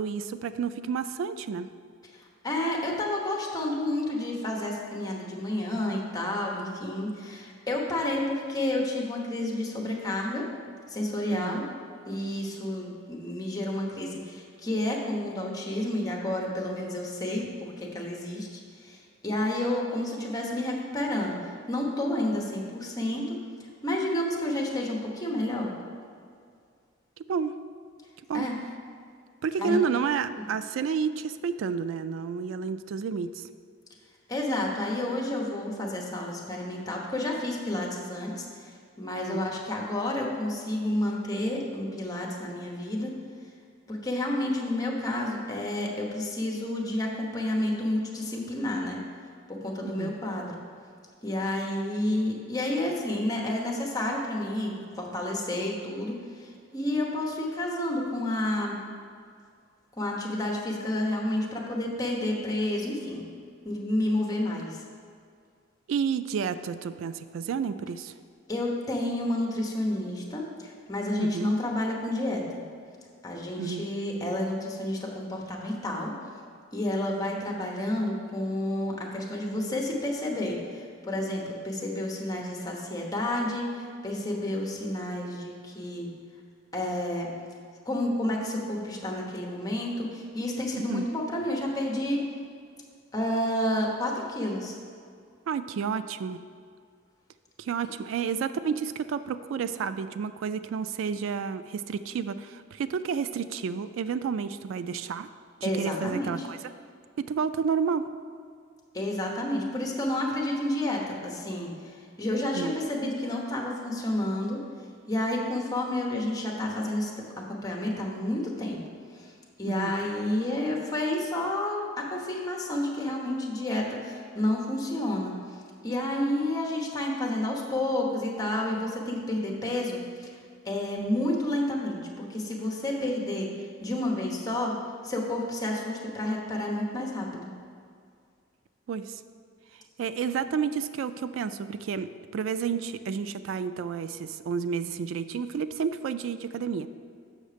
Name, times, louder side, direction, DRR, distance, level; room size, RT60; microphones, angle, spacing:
voice 1, 0.0-1.7 11.3-11.6 27.3-27.5 28.3-28.5 29.4-33.5 39.3-39.5 49.8-50.2 65.9-68.1 71.2-71.5 73.6-73.8 90.7-91.1 95.5-96.4 97.6-105.3 105.6-106.6 107.2-108.0 112.5-112.7 119.7-119.9 138.9-139.2 139.7-146.9, right 6 dB, 80° right, 13 dB, 0.3 m, -30 dB
voice 2, 2.4-10.4 10.9-11.6 12.1-23.4 23.8-25.7 28.3-28.6 29.6-29.8 34.3-38.7 39.0-43.1 43.9-49.0 49.5-50.6 51.2-58.8 59.9-63.3 63.6-64.8 68.5-72.6 73.2-76.1 76.7-86.1 86.7-87.3 87.8-92.2 93.1-94.7 105.6-106.3 108.9-114.6 115.1-117.2 117.6-118.8 119.1-119.3 119.6-130.3 130.6-132.0 132.3-133.5 133.8-134.7 135.0-137.5, left 1 dB, 20° left, -1 dB, 1.0 m, -30 dB
6.6 x 6.3 x 5.0 m, 2.2 s
head